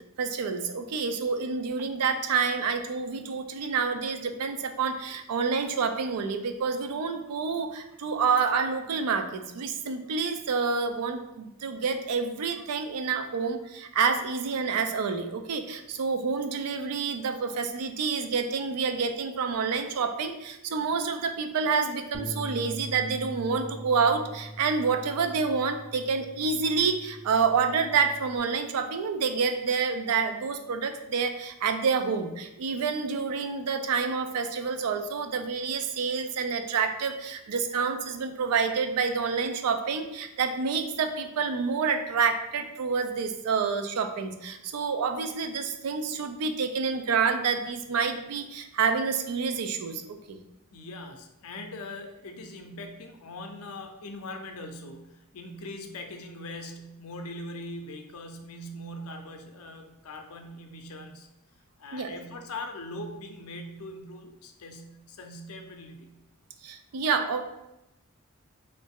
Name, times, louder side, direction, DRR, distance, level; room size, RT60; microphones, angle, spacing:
voice 1, 0.2-50.4 61.9-62.2 66.6-67.4, right 5 dB, 85° right, 7 dB, 0.4 m, -28 dB
Bass guitar, 22.1-28.4, equal, 5° left, 0.4 m, -42 dB
voice 2, 50.7-61.3 61.8-66.1, left 1 dB, 70° left, 5 dB, 0.5 m, -41 dB
3.0 x 2.6 x 3.5 m, 0.92 s
head